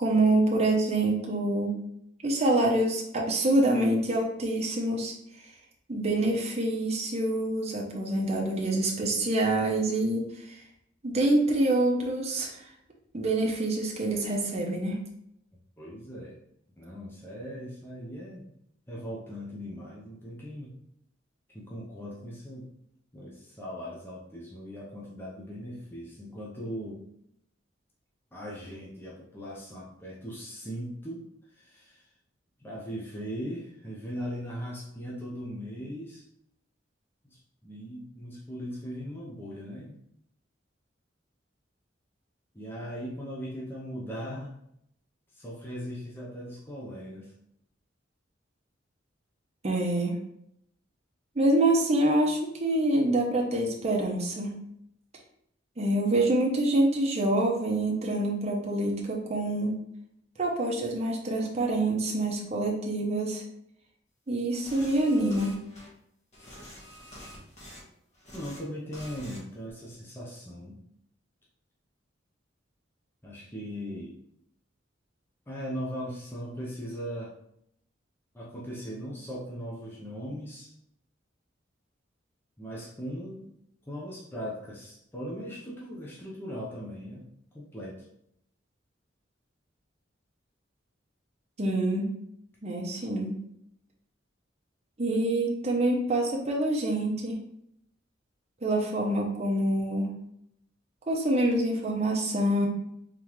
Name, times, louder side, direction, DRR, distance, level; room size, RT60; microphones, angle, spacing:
voice 1, 0.0-1.8 2.2-5.1 5.9-10.6 11.0-12.6 13.1-15.0 49.6-50.2 51.4-54.6 55.8-59.8 60.4-63.4 64.3-65.6 91.6-92.1 92.6-93.3 95.0-97.4 98.6-100.1 101.1-102.7, right 1 dB, 35° right, -1 dB, 0.8 m, -26 dB
voice 2, 15.8-16.4 16.8-18.4 18.9-20.8 21.5-22.7 23.1-27.0 28.3-31.3 31.5-32.0 32.6-36.2 37.2-40.0 42.5-44.6 45.3-47.3 68.3-70.8 73.2-74.2 75.5-77.3 78.3-80.7 82.6-83.5 83.9-87.3 87.5-87.9, equal, 10° left, -5 dB, 0.8 m, -39 dB
sound 1, 64.6-65.9 66.3-67.8 68.1-68.6 68.9-69.4 69.7-69.9, equal, 40° left, 1.4 m, -47 dB
3.7 x 3.6 x 3.1 m, 0.74 s
head